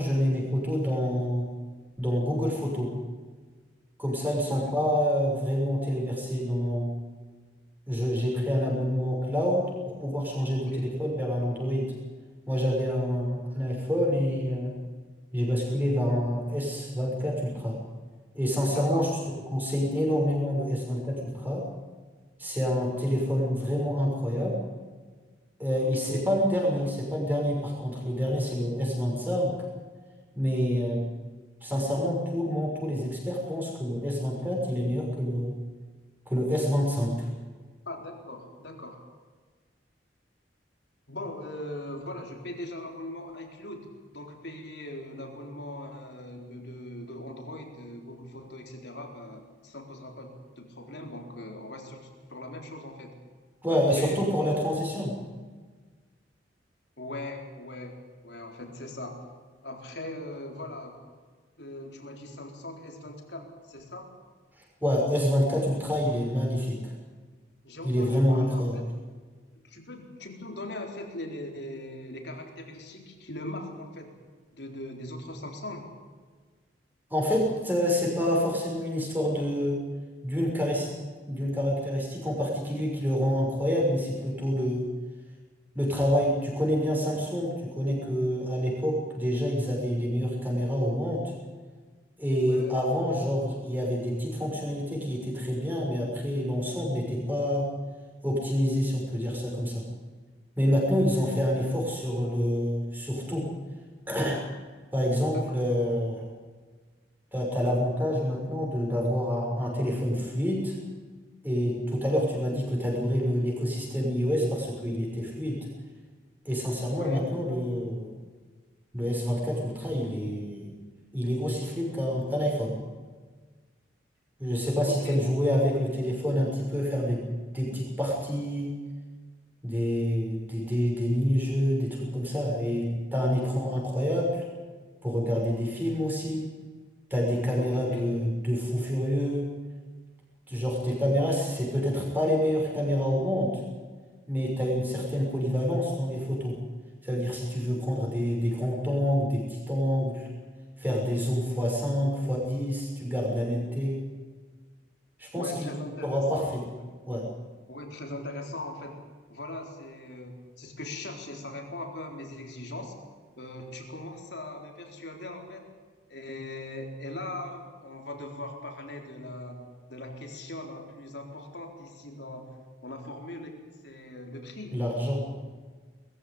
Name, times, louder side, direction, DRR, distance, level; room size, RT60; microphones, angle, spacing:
voice 1, 0.0-1.5 2.0-2.9 4.0-6.9 7.9-11.9 12.5-14.7 15.3-17.8 18.3-19.1 19.5-21.6 22.4-24.5 25.6-29.5 30.3-31.0 31.6-35.5 36.3-37.3 53.6-55.1 64.8-66.9 67.8-68.8 77.1-79.8 80.2-80.9 81.3-84.9 85.7-91.3 92.2-97.7 98.2-99.8 100.6-103.5 104.1-104.4 104.9-106.2 107.3-110.8 111.4-115.6 116.4-118.2 118.9-120.7 121.1-122.8 124.4-127.2 127.5-128.7 129.6-134.4 135.0-136.5 137.1-139.5 140.5-143.5 144.3-146.6 147.0-150.3 150.8-154.0 155.2-155.7 156.0-156.6 157.1-157.3 174.7-175.4, equal, 10° right, -1 dB, 6.5 m, -27 dB
voice 2, 4.4-4.8 10.5-10.9 18.7-19.1 25.8-26.2 37.9-39.0 41.1-53.2 53.7-54.4 57.0-59.3 59.6-61.0 61.6-64.1 67.6-68.9 69.6-74.1 74.5-75.9 92.4-92.8 101.5-101.7 105.3-105.6 116.9-117.3 124.9-125.3 137.6-138.1 147.7-147.8 152.0-152.4 153.6-153.8 155.4-156.8 157.7-159.0 159.3-162.9 163.4-165.7 166.1-169.6 169.9-172.5 172.8-174.8, left 1 dB, 65° left, 3 dB, 4.1 m, -40 dB
21.0 x 15.0 x 9.8 m, 1.4 s
head